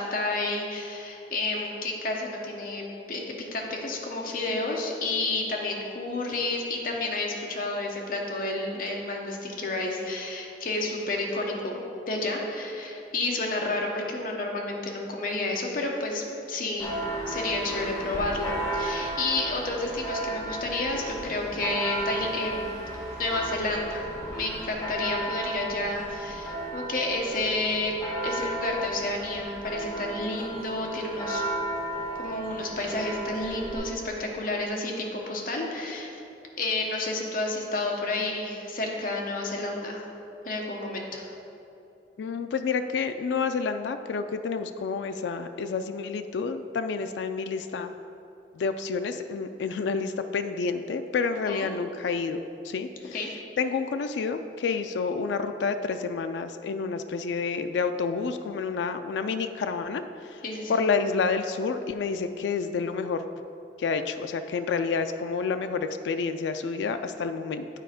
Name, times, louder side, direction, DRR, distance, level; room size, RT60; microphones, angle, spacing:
voice 1, 0.0-3.2 3.5-22.8 23.2-24.0 24.3-27.9 28.2-31.4 32.2-36.1 36.6-40.0 40.4-41.3 51.4-51.7 53.1-53.3 60.4-60.7, left 2 dB, 50° left, 0 dB, 1.0 m, -30 dB
Church bell, 16.8-33.8, right 1 dB, 20° left, 1.5 m, -34 dB
voice 2, 42.2-47.9 48.5-53.2 53.6-60.4 60.7-63.2 63.8-67.7, left 5 dB, 80° left, 9 dB, 0.3 m, -29 dB
9.1 x 4.1 x 5.1 m, 2.8 s
head